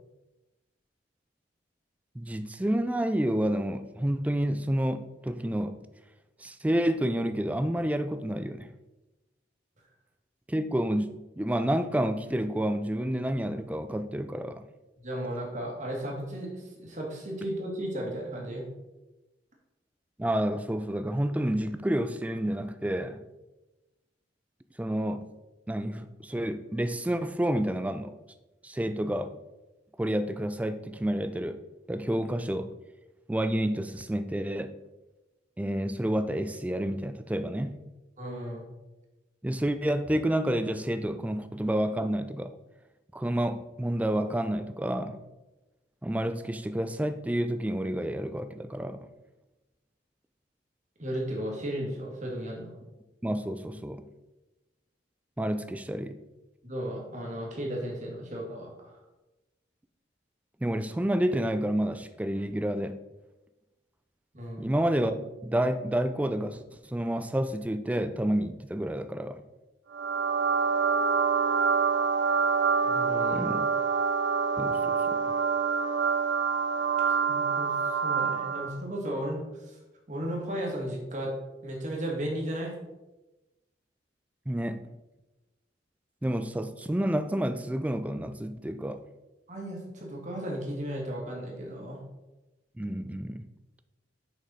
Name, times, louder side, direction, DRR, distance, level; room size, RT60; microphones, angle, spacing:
voice 1, 2.2-5.8 6.4-8.7 10.5-14.6 20.2-23.2 24.8-25.2 25.7-28.1 28.6-29.3 30.0-31.6 31.9-32.7 33.3-34.8 35.6-37.8 39.4-42.5 43.1-45.2 46.0-49.1 53.2-54.0 55.4-56.2 60.6-63.0 64.6-69.4 73.3-73.7 74.6-75.2 84.5-84.8 86.2-89.0 92.8-93.4, right 1 dB, 10° right, 10 dB, 0.3 m, -29 dB
voice 2, 15.0-18.6 38.2-38.6 51.0-52.8 56.6-59.0 64.3-64.7 72.8-73.5 77.1-79.8 80.1-81.3 81.6-82.7 89.5-92.0, right 1 dB, 45° right, -1 dB, 1.8 m, -35 dB
sound 1, 69.9-78.8, right 5 dB, 75° right, 0.5 m, -26 dB
6.4 x 5.4 x 4.1 m, 1.0 s
head